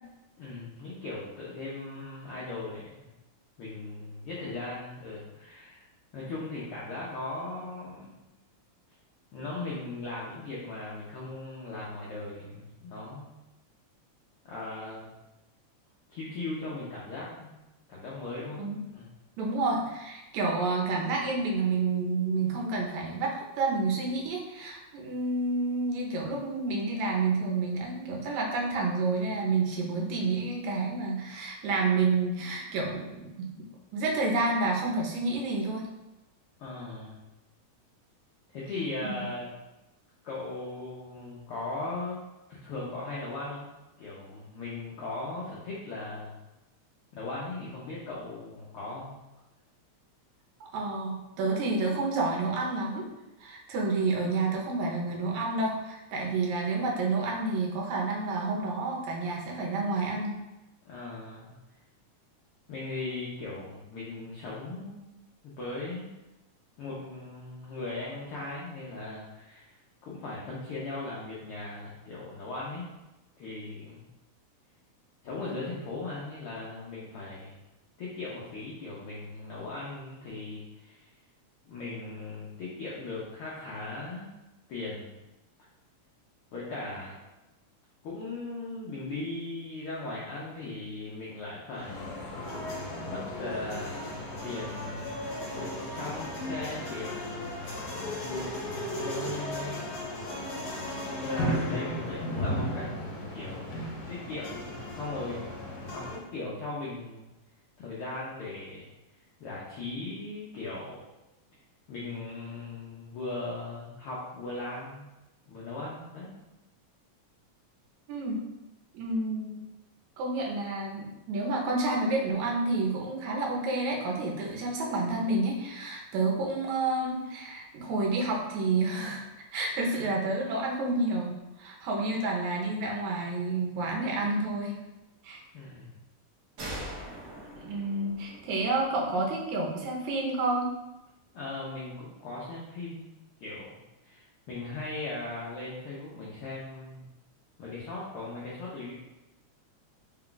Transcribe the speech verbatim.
Ừm, những kiểu tự thêm idol này, mình giết thời gian. Ừ. Nói chung thì cảm giác nó nó mình làm những việc mà mình không làm ngoài đời, nó à, chill chill cho mình cảm giác cảm giác mới đúng không? Đúng, đúng rồi, kiểu ờ, cảm giác yên bình mà mình mình không cần phải vắt óc ra mình suy nghĩ ấy. Ừm, như kiểu lúc mình đi làm bình thường mình đã kiểu rất là căng thẳng rồi nên là mình chỉ muốn tìm những cái mà làm mình kiểu giết thời gian và không phải suy nghĩ gì thôi. Ờ, thế thì à, cậu có thường có hay nấu ăn không? Kiểu mình có sở thích là nấu ăn ấy, thì không biết cậu có không? Ờ, tớ thì tớ không giỏi nấu ăn lắm. Thường thì ở nhà tớ không phải là người nấu ăn đâu. Tại vì là nếu mà tớ nấu ăn thì có khả năng là hôm đó cả nhà sẽ phải ra ngoài ăn. Ờ, mình thì kiểu mình sống với một người anh trai ấy, nên là cũng phải phân chia nhau làm việc nhà kiểu nấu ăn ấy, thì sống ở dưới thành phố mà nên là mình phải tiết kiệm một tí, kiểu mình nấu ăn thì mình tiết kiệm được khá khá tiền, với cả cũng mình đi ra ngoài ăn thì mình lại phải mất uh, tiền trong xe, kiểu nên là đấy cũng là một cách kiểu tiết kiệm, xong rồi nó cũng kiểu cho mình thời gian để giải trí, kiểu mình vừa học vừa làm vừa nấu ăn đấy. Ừ. Ừ. Công nhận là nếu mà con trai mà biết nấu ăn thì cũng khá là ok đấy, có thể tự chăm sóc bản thân mình ấy. Tớ cũng ờ, hồi đi học thì thực sự là tớ nấu ăn không nhiều, hầu như toàn là đi ra ngoài quán để ăn thôi. Ừ. Ừm, Thế ờ, cậu có thích kiểu xem phim không? Ờ, mình cũng có xem phim, kiểu mình hay à, lên Facebook mình xem mấy cái short, có mấy cái short review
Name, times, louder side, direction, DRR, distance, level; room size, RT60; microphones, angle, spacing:
voice 1, 0.4-3.1 3.6-5.8 6.1-8.2 9.3-13.3 14.4-15.1 16.1-17.5 17.9-18.7 18.9-19.1 36.6-37.2 38.5-39.5 40.2-42.2 42.6-43.7 44.0-46.3 47.1-49.1 60.9-61.5 62.7-65.0 65.4-66.1 66.8-72.9 73.4-74.0 75.2-77.6 78.0-81.1 81.7-84.3 84.7-85.1 86.5-87.1 88.0-92.1 93.1-95.1 95.9-97.7 98.1-99.9 101.2-102.9 103.3-105.4 105.8-107.3 107.8-108.9 109.4-111.0 111.9-115.1 115.5-116.3 135.5-135.9 141.3-143.0 143.4-147.1 147.6-148.9, left 2 dB, 80° left, -7 dB, 1.2 m, -38 dB
voice 2, 19.4-33.5 33.9-35.8 39.0-39.1 50.6-53.1 53.4-60.3 118.1-118.4 118.9-119.7 120.2-129.2 129.5-131.3 131.6-134.8 135.2-135.4 137.5-140.7, right 3 dB, 80° right, -1 dB, 2.1 m, -29 dB
sound 1, 91.7-106.2, left 1 dB, 65° left, 1.9 m, -35 dB
sound 2, 136.6-140.1, right 1 dB, 55° right, 1.1 m, -43 dB
4.8 x 2.3 x 3.8 m, 0.99 s
omnidirectional pair, 3.4 m